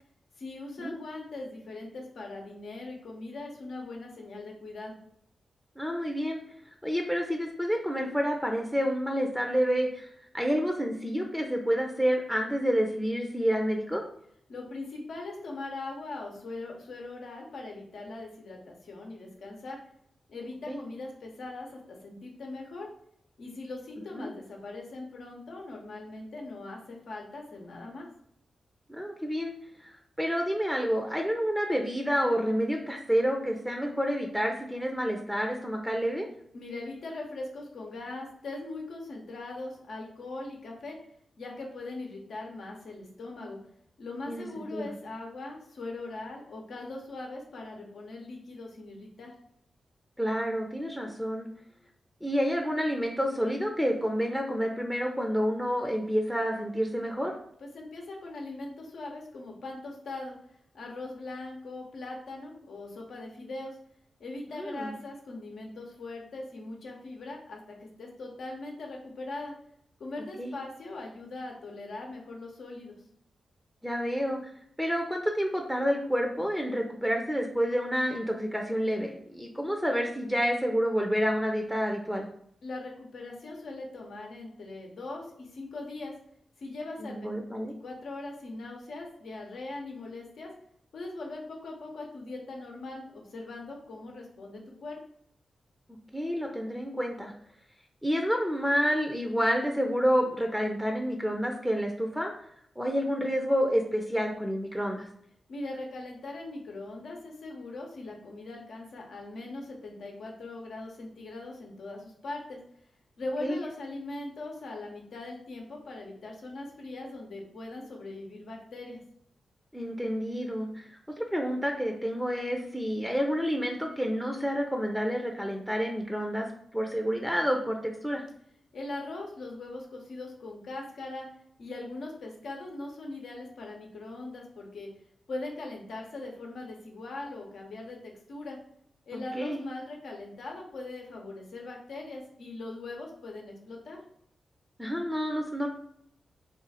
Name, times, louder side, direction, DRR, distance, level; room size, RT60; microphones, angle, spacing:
voice 1, 0.4-4.9 14.5-19.8 20.3-22.9 23.4-28.1 36.5-41.0 41.4-43.6 44.0-49.3 57.6-60.4 60.7-63.8 64.2-69.5 70.0-73.0 82.6-86.1 86.6-87.3 87.8-90.5 90.9-95.0 105.5-112.6 113.2-119.0 128.7-131.3 131.6-134.9 135.3-138.6 139.1-144.0, left 2 dB, 75° left, 0 dB, 0.8 m, -40 dB
voice 2, 5.8-6.4 6.8-14.0 20.7-20.8 24.1-24.3 28.9-29.5 29.8-36.3 44.3-44.9 50.2-51.5 52.2-57.3 64.5-64.9 70.4-70.5 73.8-74.4 74.8-82.3 87.0-87.8 96.1-97.3 98.0-102.3 102.8-105.1 113.4-113.6 119.7-126.5 126.7-128.2 139.1-139.6 144.8-145.7, equal, ahead, 2 dB, 0.5 m, -29 dB
2.6 x 2.4 x 4.1 m, 0.70 s
supercardioid pair, 40°, 0 cm